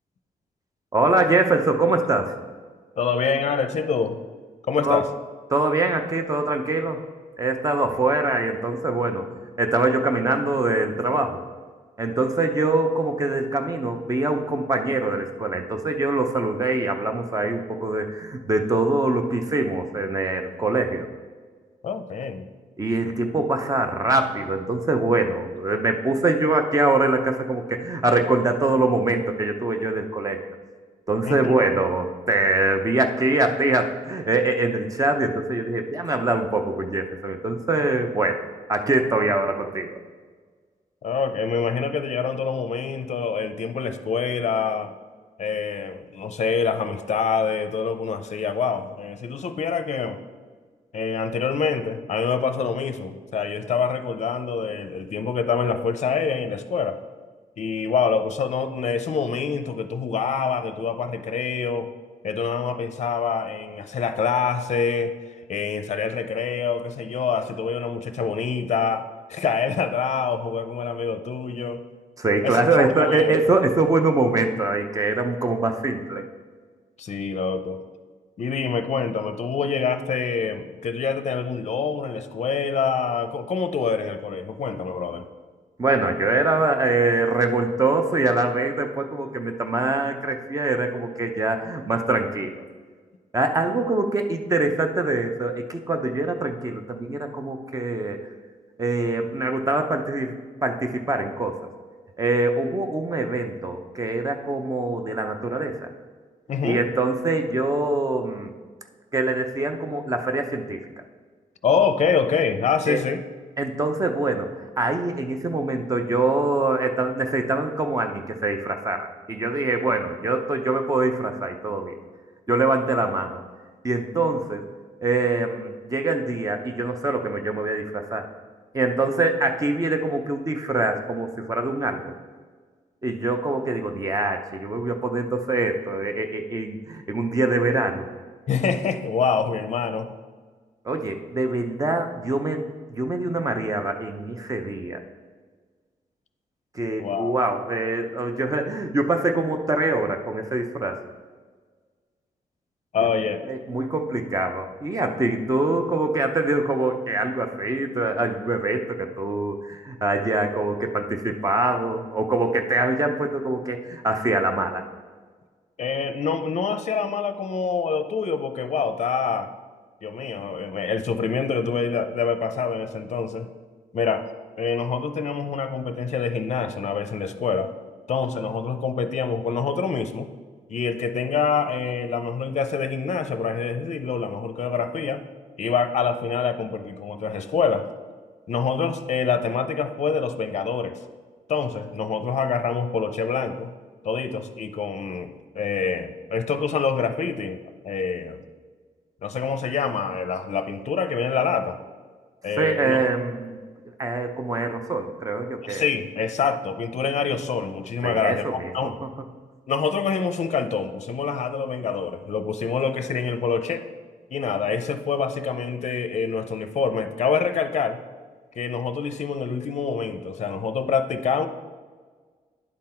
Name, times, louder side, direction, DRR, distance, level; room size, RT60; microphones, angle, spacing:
voice 1, 0.9-2.3 4.8-5.0 5.5-7.0 7.4-9.3 9.6-11.4 12.0-21.1 22.8-30.4 31.1-40.0 72.2-76.2 85.8-92.5 93.3-98.2 98.8-100.4 100.6-101.7 102.2-105.8 106.6-108.5 109.1-110.8 112.9-113.0 113.6-121.9 122.5-123.4 123.8-124.6 125.0-128.3 128.7-132.1 133.0-138.1 140.8-142.6 142.9-145.0 146.7-151.0 153.5-164.8 202.5-203.6 204.0-205.8 208.0-208.9, right 2 dB, 25° right, 6 dB, 0.6 m, -24 dB
voice 2, 3.0-4.2 4.7-5.1 21.8-22.5 31.2-31.5 41.0-44.9 45.4-50.2 50.9-57.0 57.6-61.9 62.2-65.1 65.5-69.0 69.3-71.8 72.4-73.4 77.0-77.8 78.4-85.3 106.5-106.8 111.6-113.2 138.5-140.1 147.0-147.4 152.9-153.4 165.8-169.5 170.0-173.5 173.9-174.3 174.6-177.7 178.1-180.3 180.7-185.2 185.6-187.9 188.5-190.9 191.5-193.7 194.0-198.4 199.2-201.8 202.4-203.0 205.7-208.9 209.7-213.9 214.3-218.0 218.6-221.5, left 6 dB, 50° left, 9 dB, 0.5 m, -26 dB
11.0 x 3.9 x 4.4 m, 1.5 s
wide cardioid pair, 135°, 15 cm